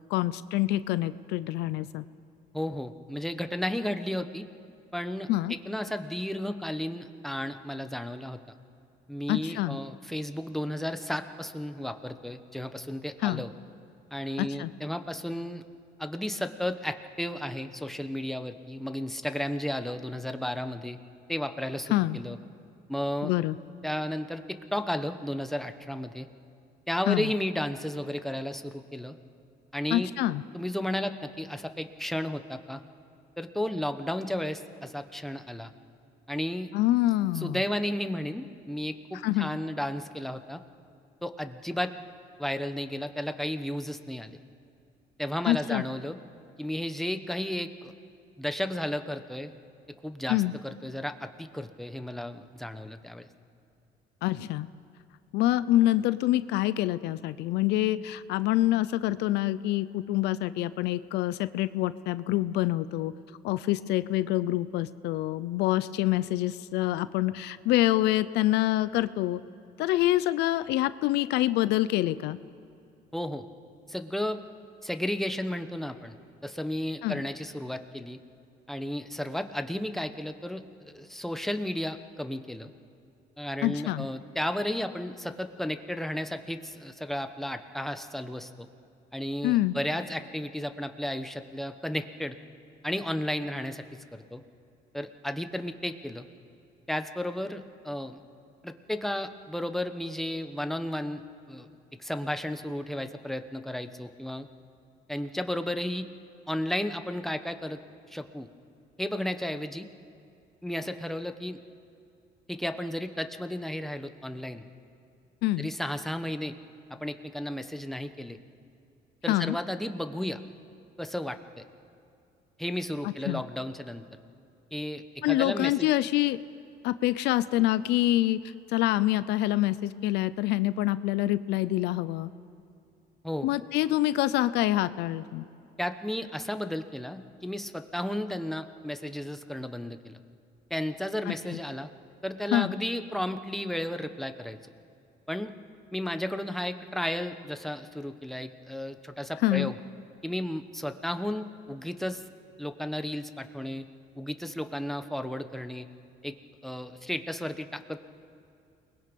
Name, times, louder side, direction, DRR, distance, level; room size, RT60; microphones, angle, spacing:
voice 1, 0.1-2.0 5.3-5.5 9.3-9.8 13.2-13.4 14.4-14.7 21.9-22.2 23.2-23.6 27.1-27.3 29.9-30.4 36.7-37.6 39.2-39.5 45.5-45.8 50.3-50.5 54.2-54.7 55.3-63.1 63.4-69.4 69.8-72.4 77.0-77.2 83.6-84.1 89.4-89.7 115.4-115.7 119.3-119.6 123.0-123.4 125.2-126.4 126.8-128.4 128.7-132.3 133.4-135.4 141.3-141.6 142.5-142.7 149.4-149.7, left 15 dB, 85° left, 15 dB, 0.6 m, -26 dB
voice 2, 2.5-4.4 4.9-8.4 9.1-13.5 14.1-15.6 16.0-21.0 21.3-22.4 22.9-23.3 23.8-26.3 26.9-29.1 29.7-30.1 30.5-32.8 33.4-35.7 36.3-36.7 37.3-40.6 41.2-41.9 42.4-44.4 45.2-46.2 46.6-47.9 48.4-49.5 50.0-53.3 73.1-73.4 73.9-74.4 74.8-76.1 76.4-78.2 78.7-82.7 83.4-88.7 89.1-92.4 92.8-94.4 94.9-96.3 96.9-98.2 98.6-101.2 101.5-101.7 102.0-104.5 105.1-106.0 106.5-107.8 108.1-108.5 109.0-109.9 110.6-111.6 112.5-114.6 115.6-116.5 116.9-118.4 119.2-120.4 121.0-121.6 122.6-124.0 124.7-125.7 133.2-133.5 135.8-140.2 140.7-141.9 142.2-144.6 145.3-145.5 145.9-149.8 150.2-152.2 152.6-153.9 154.1-155.9 156.2-156.4 156.6-158.0, left 1 dB, ahead, 7 dB, 1.1 m, -33 dB
28.5 x 21.0 x 5.4 m, 2.5 s
cardioid pair, 110°, 17 cm